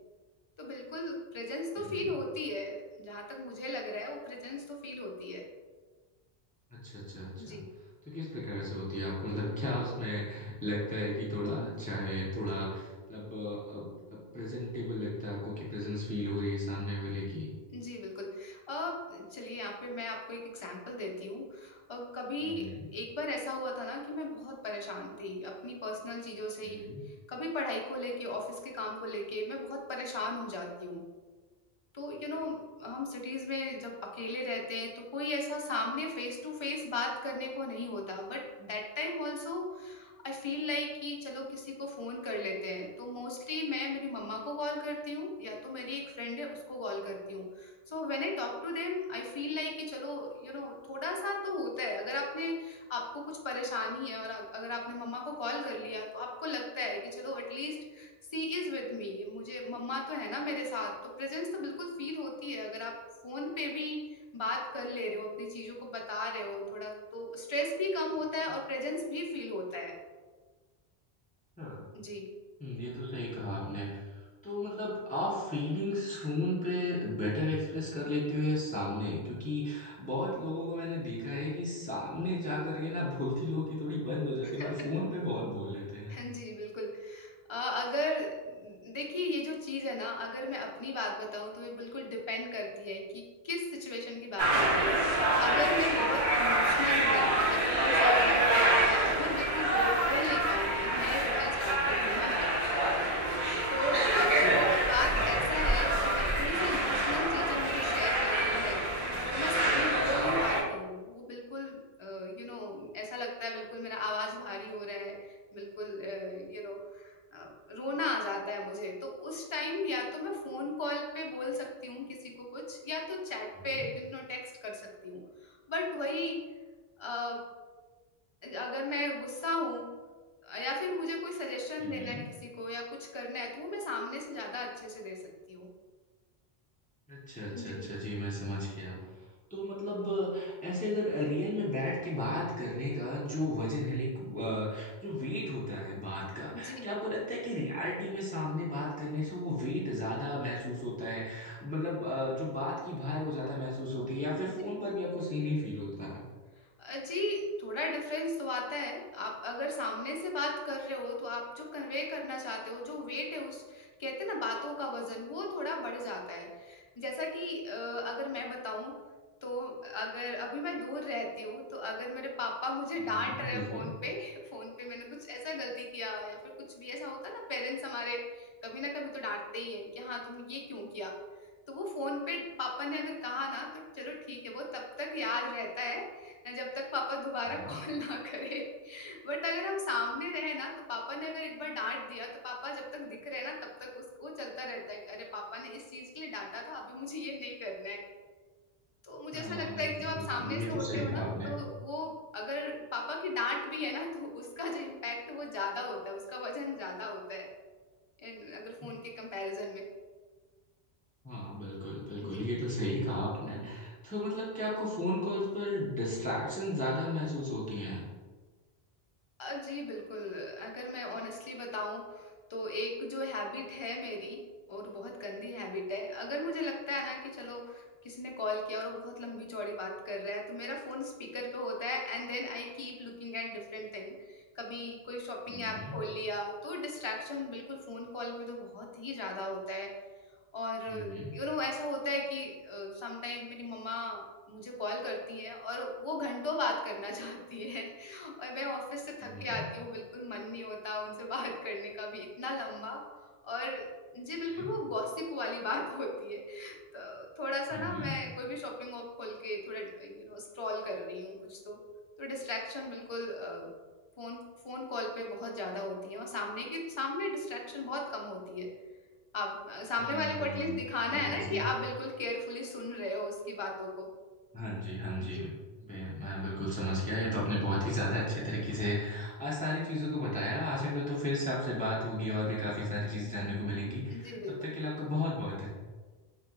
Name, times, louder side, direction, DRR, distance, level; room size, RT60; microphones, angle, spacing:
voice 1, 0.6-5.4 7.4-7.7 17.7-31.0 31.9-63.0 63.2-64.0 64.3-69.9 71.9-72.3 84.6-84.9 86.1-102.4 102.9-103.3 103.7-126.4 127.0-127.5 128.4-130.0 130.4-135.2 135.5-135.7 137.5-137.9 146.5-146.9 154.6-154.7 156.8-168.9 169.4-181.1 181.7-198.0 199.0-207.5 208.2-209.8 212.2-212.4 219.4-240.0 240.5-261.8 262.2-263.7 264.2-268.7 269.3-274.1 275.2-275.4 284.1-284.7, left 2 dB, 35° left, 1 dB, 0.5 m, -37 dB
voice 2, 6.7-7.6 8.1-17.5 22.4-22.9 26.6-27.0 68.4-68.5 71.6-71.9 72.6-86.2 104.3-104.6 105.2-105.4 110.2-110.3 123.7-123.9 131.8-132.3 137.1-139.0 139.5-156.2 173.1-173.9 187.5-187.8 199.3-201.6 211.2-218.0 235.5-236.0 240.9-241.3 249.2-249.7 254.4-254.7 257.7-258.2 270.0-270.8 271.1-271.7 274.5-275.5 275.8-285.7, left 1 dB, 10° left, -6 dB, 0.8 m, -34 dB
sound 1, 94.4-110.6, right 1 dB, 40° right, 0.8 m, -27 dB
3.0 x 2.9 x 3.7 m, 1.3 s
omnidirectional pair, 1.1 m